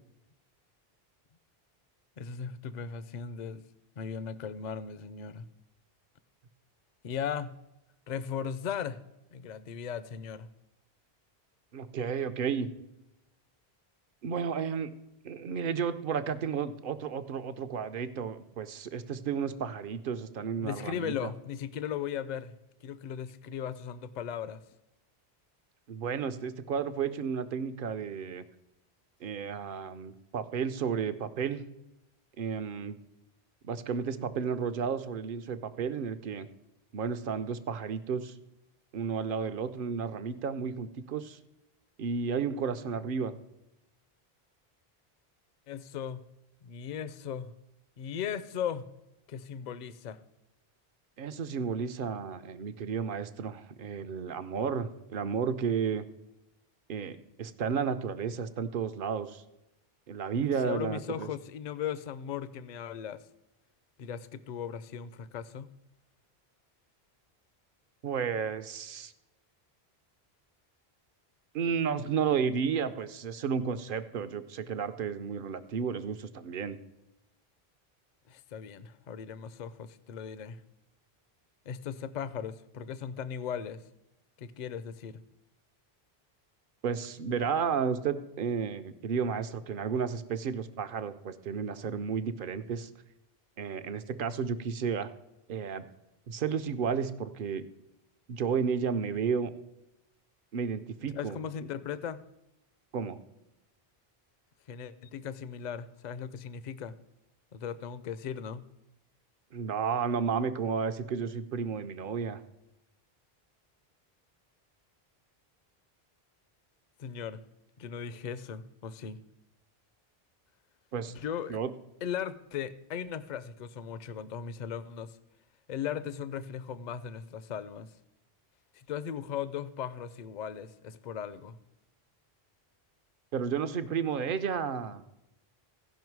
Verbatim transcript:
Esos estupefacientes me ayudan a calmarme, señora. Y a reforzar mi creatividad, señora. Ok, ok. Bueno, em, mire, yo por acá tengo otro, otro, otro cuadrito. Pues este es de unos pajaritos, están en una ramita. Descríbelo, ni siquiera lo voy a ver. Quiero que lo describas usando palabras. Bueno, este, este cuadro fue hecho en una técnica de eh, am, papel sobre papel. Em, básicamente es papel enrollado sobre lienzo de papel en el que, bueno, están dos pajaritos, uno al lado del otro, en una ramita, muy junticos, y hay un corazón arriba. Eso, y eso, y eso, ¿qué simboliza? Eso simboliza, eh, mi querido maestro, el amor, el amor que eh, está en la naturaleza, está en todos lados, en la Y vida, si abro la mis naturaleza. ojos y no veo ese amor que me hablas, ¿dirás que tu obra ha sido un fracaso? Pues no, no lo diría, pues es solo un concepto. Yo sé que el arte es muy relativo, los gustos también. Está bien, abriremos ojos y te lo diré. Estos pájaros, ¿por qué son tan iguales? ¿Qué quieres decir? Pues verá usted, eh, querido maestro, que en algunas especies los pájaros pues tienden a ser muy diferentes. Eh, en este caso yo quise ah, eh, hacerlos iguales porque yo en ella me veo, me ¿Sabes cómo identifico. se interpreta? ¿Cómo? Genética similar, ¿sabes lo que significa? No te lo tengo que decir, ¿no? No, no mames, ¿cómo va a decir que yo soy primo de mi novia? Señor, yo no dije eso, ¿o sí? Pues Yo, yo, el arte, hay una frase que uso mucho con todos mis alumnos. El arte es un reflejo más de nuestras almas. Si tú has dibujado dos pájaros iguales, es por algo. pero yo no soy primo de ella.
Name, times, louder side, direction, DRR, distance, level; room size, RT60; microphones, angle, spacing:
voice 1, 2.2-3.6 4.0-5.5 7.0-7.5 8.1-9.0 9.3-10.5 20.6-22.5 22.8-24.6 45.7-46.2 46.6-47.5 48.0-48.9 49.3-50.2 60.6-63.2 64.0-65.7 78.3-80.6 81.7-83.8 84.4-85.2 101.1-102.2 104.7-106.9 107.5-108.7 117.0-117.4 117.8-119.2 121.1-121.6 122.0-125.2 125.7-127.9 128.7-131.6, left 8 dB, 55° left, 15 dB, 0.6 m, -37 dB
voice 2, 11.7-12.7 14.2-14.9 15.2-21.3 25.9-28.4 29.2-31.7 32.4-33.0 33.6-36.5 36.9-38.3 38.9-41.4 42.0-43.4 51.2-56.1 56.9-59.4 60.1-61.3 68.0-69.1 71.5-76.8 86.8-92.9 93.6-95.1 95.5-95.8 96.3-97.6 98.3-99.5 100.5-101.4 102.9-103.2 109.5-112.4 120.9-121.2 121.5-121.7 133.3-135.0, right 6 dB, 60° right, 11 dB, 0.7 m, -32 dB
16.0 x 5.6 x 4.6 m, 0.92 s
omnidirectional pair, 1.0 m